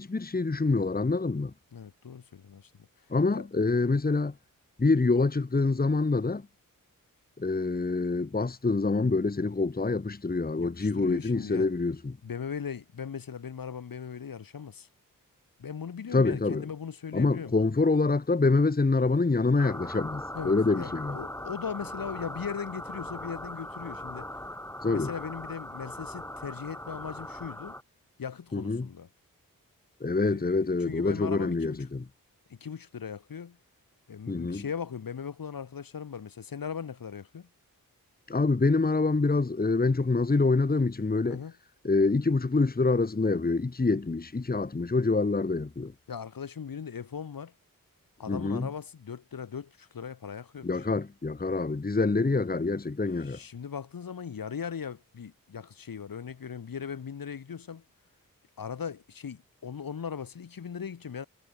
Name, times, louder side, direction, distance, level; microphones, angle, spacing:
voice 1, 0.0-1.5 3.1-4.3 4.8-6.5 7.4-12.2 16.1-16.6 17.1-21.2 24.8-25.1 28.5-28.9 30.0-32.0 34.3-34.6 38.3-41.4 41.8-45.9 48.3-48.7 50.6-53.4, left 3 dB, 25° left, 1.5 m, -26 dB
voice 2, 1.7-2.9 3.3-3.5 10.6-11.7 12.2-14.9 15.6-17.5 18.9-19.2 20.3-24.3 24.9-27.8 28.2-29.1 30.2-31.9 32.5-33.6 34.1-37.5 41.2-41.5 46.1-47.5 48.2-51.0 53.2-57.8 58.6-61.3, left 7 dB, 75° left, 4.5 m, -39 dB
Space Boom, 19.6-27.8, left 1 dB, 5° left, 1.7 m, -40 dB
cardioid pair, 50°, 35 cm